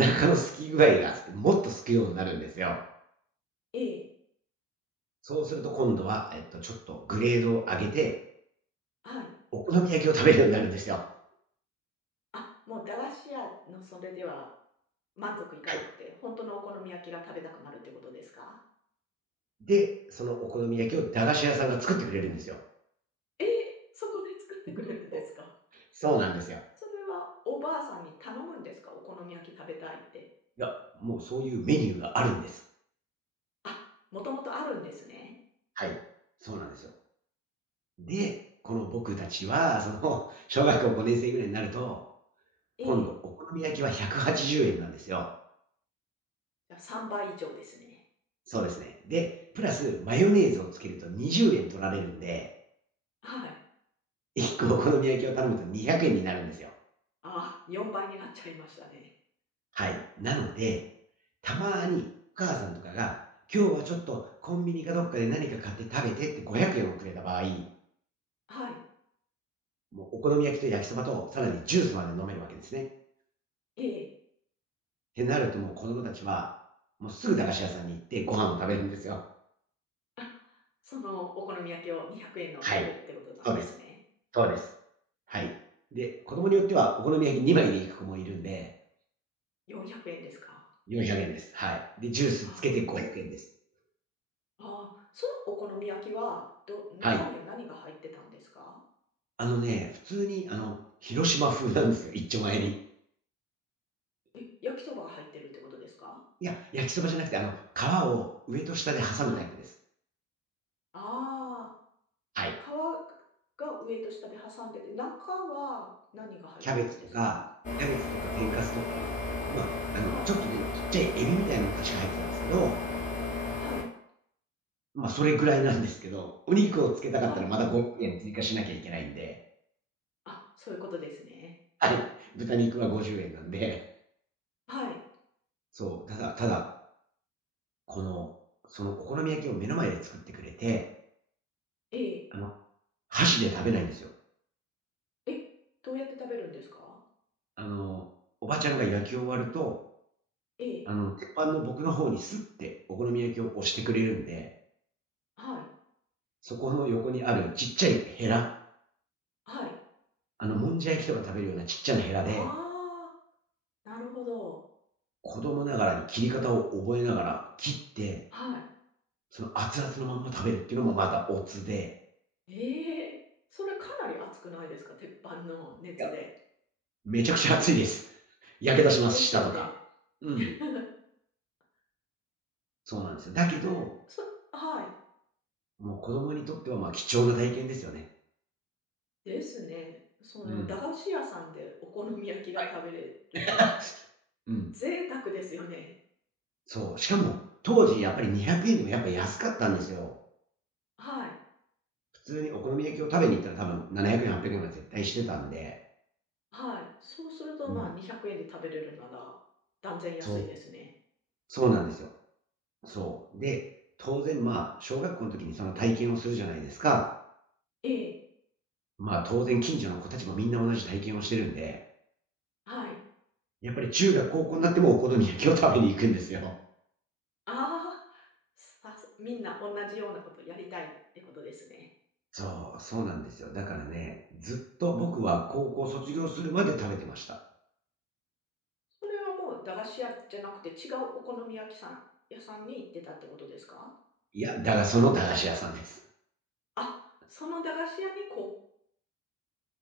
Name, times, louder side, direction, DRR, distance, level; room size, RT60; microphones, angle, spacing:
voice 1, 0.0-2.8 5.2-8.1 9.5-11.0 15.7-15.8 19.6-22.6 25.1-25.2 25.7-26.6 30.6-30.7 31.0-32.6 35.8-35.9 36.4-36.9 38.0-38.3 38.6-42.0 42.9-43.1 43.4-45.3 48.5-49.3 49.5-52.4 54.4-56.7 59.7-60.8 61.4-62.0 62.4-63.1 63.5-67.6 69.9-72.8 75.2-76.5 77.0-79.2 82.6-82.8 83.4-83.6 84.3-84.7 85.3-85.5 85.9-88.7 90.9-93.4 97.0-97.2 99.4-100.7 101.0-102.7 106.4-109.6 112.3-112.5 116.6-116.8 117.1-117.4 117.8-119.2 119.5-119.7 119.9-120.6 120.9-122.7 124.9-129.4 131.8-133.8 135.7-136.6 137.9-138.3 138.7-140.8 142.3-142.5 143.1-144.1 147.6-148.1 148.4-149.7 150.9-154.5 156.4-158.5 160.4-162.5 165.2-168.2 169.3-171.9 176.0-176.1 177.1-178.0 178.4-179.6 180.2-180.5 182.9-183.9 185.8-188.0 190.4-190.7 192.6-192.7 193.3-193.9 194.5-194.7 196.7-197.3 197.6-200.1 202.3-205.7 207.7-207.9 210.2-210.4 211.5-212.1 212.8-213.6 214.0-217.1 219.0-221.8 223.6-226.5 232.3-237.3 244.3-246.0, right 3 dB, 20° right, 2 dB, 0.6 m, -28 dB
voice 2, 3.7-4.1 9.0-9.3 12.3-14.5 15.2-18.6 23.4-25.5 26.8-30.2 33.6-33.8 34.1-35.3 42.8-43.1 46.7-48.0 53.2-53.6 57.2-59.1 61.7-61.9 68.5-68.8 73.8-74.1 80.2-80.3 80.9-84.0 89.7-90.7 92.4-92.7 94.6-94.9 95.1-98.8 104.3-106.2 109.3-109.4 110.9-111.7 112.6-113.0 113.6-117.4 118.4-118.5 120.1-120.3 123.6-123.9 127.3-127.4 130.3-131.5 134.7-135.0 141.9-142.2 145.3-145.4 145.8-147.0 150.6-150.8 155.4-155.7 159.5-159.7 162.2-163.1 163.8-164.6 168.3-168.6 172.5-173.2 173.5-176.3 179.1-179.7 180.4-180.8 183.6-183.8 184.2-184.3 184.5-184.9 189.3-193.7 194.8-195.9 201.0-201.3 206.5-209.3 209.8-210.9 217.8-218.1 222.7-223.0 227.5-228.3 228.6-230.9 231.3-231.9 239.0-242.0 242.3-243.9 246.8-246.9 247.3-248.5, left 3 dB, 90° left, -1 dB, 0.6 m, -38 dB
sound 1, 117.6-123.8, left 3 dB, 20° left, 0.6 m, -34 dB
2.3 x 2.0 x 3.8 m, 0.67 s
figure-of-eight pair, 50°, 39 cm